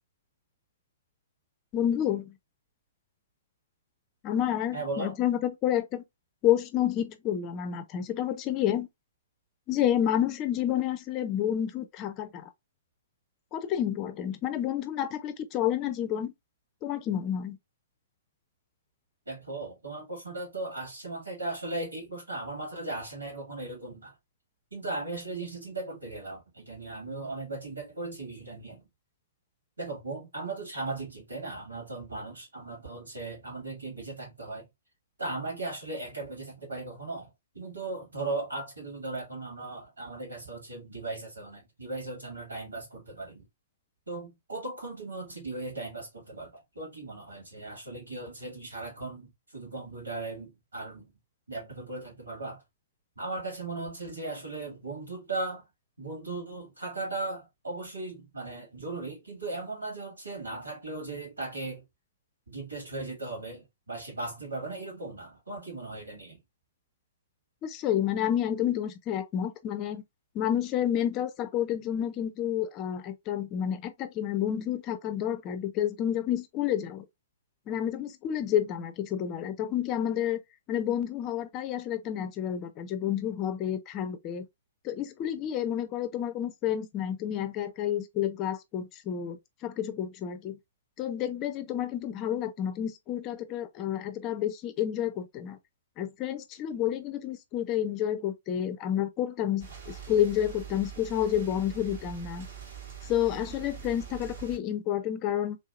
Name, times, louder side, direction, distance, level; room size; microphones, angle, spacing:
voice 1, 1.7-2.3 4.2-6.0 6.4-8.9 9.7-12.5 13.5-16.3 16.8-17.6 67.6-70.0 70.3-77.0 77.7-80.4 80.7-84.5 84.8-90.6 91.0-95.6 96.0-102.5 103.0-105.6, left 10 dB, 30° left, 0.5 m, -30 dB
voice 2, 4.7-5.2 19.3-24.1 24.7-28.8 29.8-34.7 35.2-43.5 44.1-51.1 51.5-52.6 53.2-55.6 56.0-61.8 62.5-66.4, right 2 dB, 80° right, 2.1 m, -37 dB
Noisy Rain, 99.6-104.6, right 8 dB, 60° right, 1.3 m, -43 dB
3.3 x 2.8 x 2.4 m
figure-of-eight pair, 115°, 0 cm